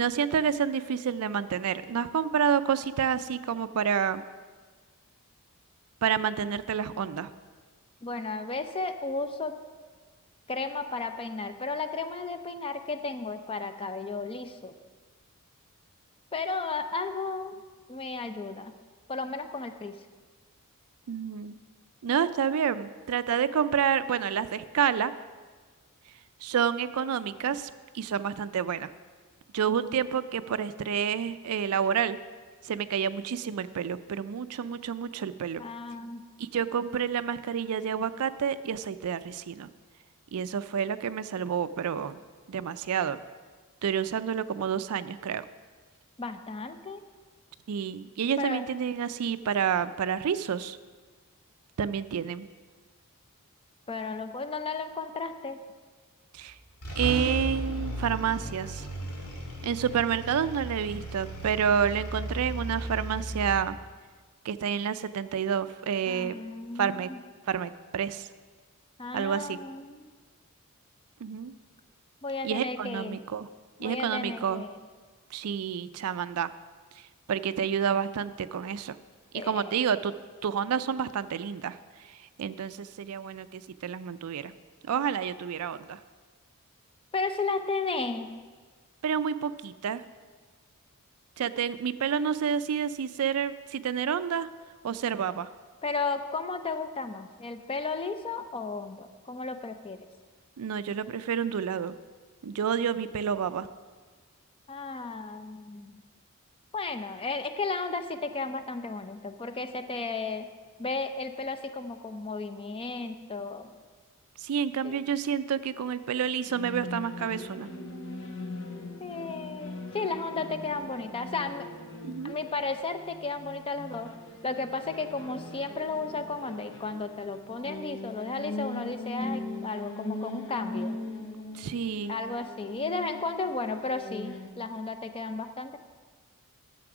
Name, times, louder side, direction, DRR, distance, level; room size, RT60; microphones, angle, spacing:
voice 1, 0.0-4.2 6.0-7.3 21.1-21.6 22.0-25.1 26.4-27.7 27.9-28.9 29.5-32.2 32.6-35.6 36.4-39.7 40.3-42.2 42.5-43.2 43.8-45.4 47.7-50.8 51.8-52.5 56.3-56.5 57.0-58.9 59.6-63.8 64.4-66.4 66.8-67.1 67.5-68.3 69.1-69.6 71.2-71.5 72.4-73.5 73.8-74.6 75.3-76.5 77.3-79.0 79.3-80.1 80.4-81.8 82.1-84.5 84.9-86.0 89.0-90.0 91.4-94.5 94.8-95.5 100.6-101.9 102.4-103.7 114.4-117.7 122.0-122.4 131.5-132.1, right 7 dB, 80° right, 14 dB, 0.4 m, -29 dB
voice 2, 8.0-9.5 10.5-14.7 16.3-17.6 17.9-18.7 19.1-20.0 35.6-36.2 46.2-47.0 48.4-48.7 53.9-55.6 66.1-67.2 69.0-70.1 72.2-73.2 73.8-74.8 79.3-79.7 87.1-88.3 95.8-100.1 104.7-106.0 106.7-110.5 110.8-113.8 114.8-115.0 119.0-121.7 122.2-124.1 124.4-131.0 132.1-135.8, left 3 dB, 25° left, 9 dB, 0.5 m, -34 dB
sound 1, 56.5-56.6 56.8-63.6, right 1 dB, 85° left, 2.2 m, -35 dB
sound 2, 116.5-134.5, left 2 dB, 60° left, 1.1 m, -40 dB
9.7 x 7.6 x 6.0 m, 1.5 s
head